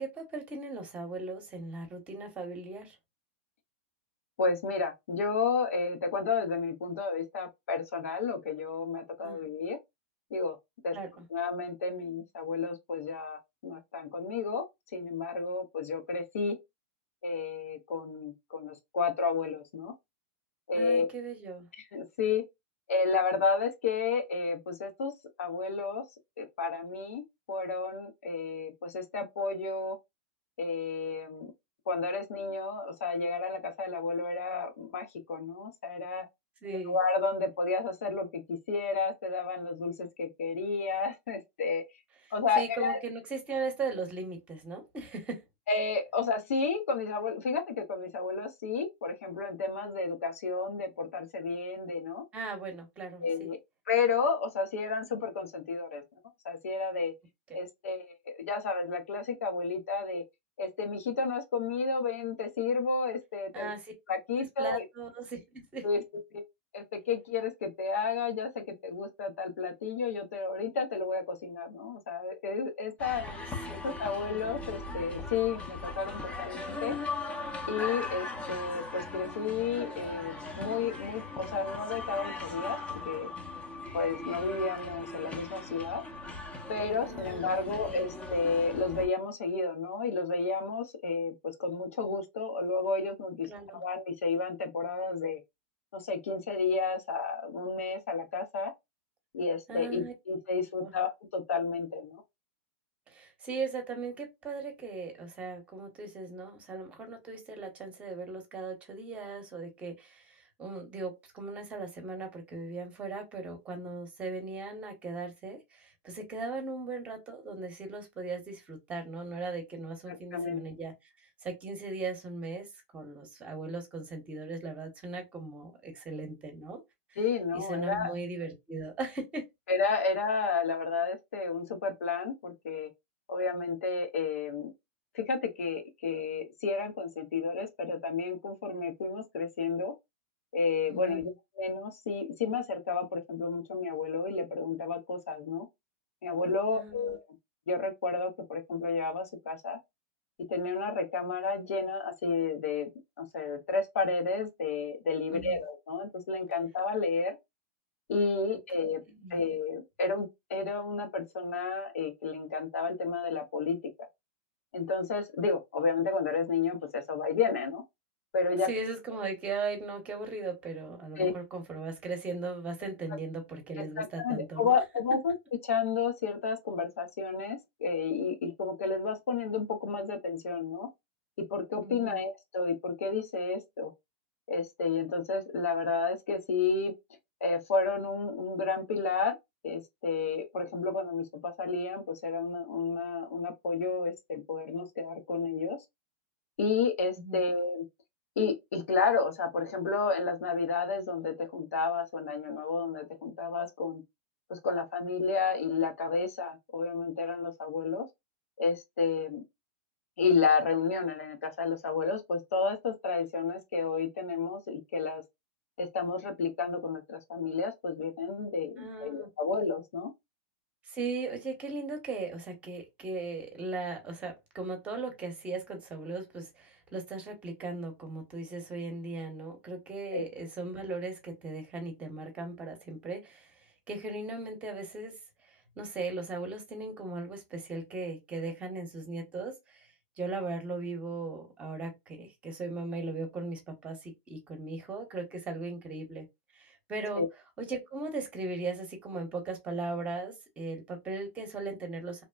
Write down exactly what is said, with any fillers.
¿Qué papel tienen los abuelos en la rutina familiar? Pues mira, yo, eh, te cuento desde mi punto de vista personal, lo que yo me ha tocado Ah, vivir. Digo, claro. desafortunadamente mis abuelos, pues, ya no están conmigo. Sin embargo, pues, yo crecí, eh, con con los cuatro abuelos, ¿no? Ay, Eh, qué bello. sí, eh, la verdad es que, eh, pues, estos abuelos, eh, para mí fueron, eh, pues, este apoyo, em, cuando eres niño, o sea, llegar a la casa del abuelo era mágico, ¿no? O sea, era el Sí, lugar donde podías hacer lo que quisieras, te daban los dulces que querías, este, o sea, sí, como que no existía esto de los límites, ¿no? Eh, o sea, sí, con mis abuelos fíjate que con mis abuelos sí, por ejemplo, en temas de educación, de portarse bien, de, ¿no? Ah, bueno, claro, sí. Eh, pero, o sea, sí eran superconsentidores, ¿no? O sea, sí era de, Okey. este, ya sabes, la clásica abuelita de, este: "Mijito, ¿no has comido? Ven, te sirvo, este, te Ah, sí, tres taquito". platos, sí, sí. Sí, sí, sí. Este: "¿Qué quieres que te haga? Ya sé que te gusta tal platillo, yo te ahorita te lo voy a cocinar", ¿no? O sea, e esa Ay, esos sí. abuelos, este, sí, me tocaron totalmente. Y, este, pues crecí, eh, muy muy o sea, no de cada ocho días, porque, pues, no vivíamos en la misma ciudad, pero, sin embargo, este, los veíamos seguido, ¿no? Y los veíamos, eh, pues, con mucho gusto, o luego ellos nos Claro. visitaban y se iban temporadas de, no sé, quince días a un mes a la casa, y, este, y Ay, y se disfrutaban totalmente, ¿no? sí, o sea, también qué padre que, o sea, como tú dices, ¿no? O sea, a lo mejor no tuviste la chance de verlos cada ocho días, o de que, mm, digo, pues, como una vez a la semana porque vivían fuera, pero cuando se venían a quedarse, pues, se quedaban un buen rato donde sí los podías disfrutar, ¿no? No era de que nomás un fin de semana y Exactamente. ya. O sea, quince días, un mes con los abuelos consentidores, la verdad suena como excelente, ¿no? Sí, Y no, suena era muy divertido. Era era, la verdad, este, un super plan porque, obviamente, em, fíjate que que sí eran consentidores, pero también conforme fuimos creciendo, eh, bueno, yo Ujú. al menos sí sí me acercaba, por ejemplo, mucho a mi abuelo y le preguntaba cosas, ¿no? Mi abuelo, Ah, eh, yo recuerdo que, por ejemplo, llegaba a su casa y tenía una recámara llena así de, no sé, de tres paredes de de ujú. libreros, ¿no? Entonces, le encantaba leer y, eh Okey. eh, era un era una persona, eh, que le encantaba el tema de la política. Entonces, digo, obviamente cuando eres niño, pues eso va y viene, ¿no? Pero ya Sí, eso es como de que, ay, no, qué aburrido, pero a lo que mejor conforme vas creciendo vas entendiendo por qué les gusta exactamente, tanto, o ¿no? va o vas escuchando ciertas conversaciones, eh, y y como que les vas poniendo un poco más de atención, ¿no? ¿Y por qué opina Ujú. esto? ¿Y por qué dice esto? Este, y entonces, la verdad es que sí, eh, fueron un un gran pilar. Este, por ejemplo, cuando mis papás salían, pues era una una un apoyo, este, podernos quedar con ellos. Y, Ujú. este, y y claro, o sea, por ejemplo, en las Navidades donde te juntabas, o en Año Nuevo donde te juntabas con, pues, con la familia y la cabeza, obviamente eran los abuelos, este, y la reunión en la casa de los abuelos, pues, todas estas tradiciones que hoy tenemos y que las estamos replicando con nuestras familias, pues, vienen de de los Ah. abuelos, ¿no? Sí, oye, qué lindo que, o sea, que que la o sea, como todo lo que hacías con tus abuelos, pues, lo estás replicando, como tú dices hoy en día, ¿no? Creo Sí, que, eh, son valores que te dejan y te marcan para siempre, que genuinamente a veces, no sé, los abuelos tienen como algo especial que que dejan en sus nietos. Yo la verdad lo vivo ahora que que soy mamá y lo veo con mis papás y y con mi hijo, creo que es algo increíble. Pero, sí. oye, ¿cómo describirías así como en pocas palabras el papel que suelen tener los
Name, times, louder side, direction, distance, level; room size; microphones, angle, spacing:
voice 1, 0.0-3.0 9.2-9.4 10.9-11.1 20.7-21.7 36.6-36.9 42.6-45.4 52.3-53.5 57.5-57.6 63.5-63.9 64.6-65.9 73.2-73.8 87.0-87.8 93.5-93.8 99.7-100.1 100.8-100.9 103.1-120.9 121.4-122.7 122.9-126.8 127.5-129.4 140.9-141.3 146.7-147.1 155.3-155.6 159.1-159.4 168.7-174.8 181.8-182.2 197.2-197.5 218.8-219.3 220.8-233.5 233.9-235.1 235.5-239.9 240.2-246.2 246.5-247.2 247.6-252.2, right 3 dB, 20° right, 0.8 m, -38 dB
voice 2, 4.4-9.8 10.3-10.6 10.8-11.0 11.3-14.6 14.9-16.6 17.2-19.9 20.7-21.1 21.9-22.4 22.9-25.1 25.4-26.0 26.4-30.0 30.6-31.5 31.9-36.3 36.9-41.8 42.3-43.0 45.7-52.2 53.2-53.6 53.9-56.0 56.4-57.1 57.5-60.2 60.6-63.7 64.1-64.8 65.8-66.0 66.3-66.4 66.7-73.2 73.8-77.0 77.7-83.3 83.9-86.0 86.7-95.4 95.9-98.7 99.3-102.2 120.1-120.6 127.2-128.1 129.7-132.9 133.3-134.7 135.1-139.9 140.5-141.3 141.6-145.7 146.2-147.2 147.7-149.8 150.5-152.9 153.2-157.4 158.1-159.0 159.3-163.9 164.7-167.8 168.3-168.7 171.2-171.3 173.8-175.3 175.6-180.9 181.5-183.9 184.5-186.9 187.4-189.3 189.6-195.8 196.6-197.9 198.4-204.0 204.5-208.1 208.6-209.4 210.2-215.2 215.8-220.1 230.1-230.2 247.1-247.3, left 4 dB, 90° left, 0.8 m, -31 dB
sound 1, 73.0-89.1, left 3 dB, 15° left, 0.6 m, -39 dB
2.9 x 2.0 x 2.3 m
supercardioid pair, 145°, 7 cm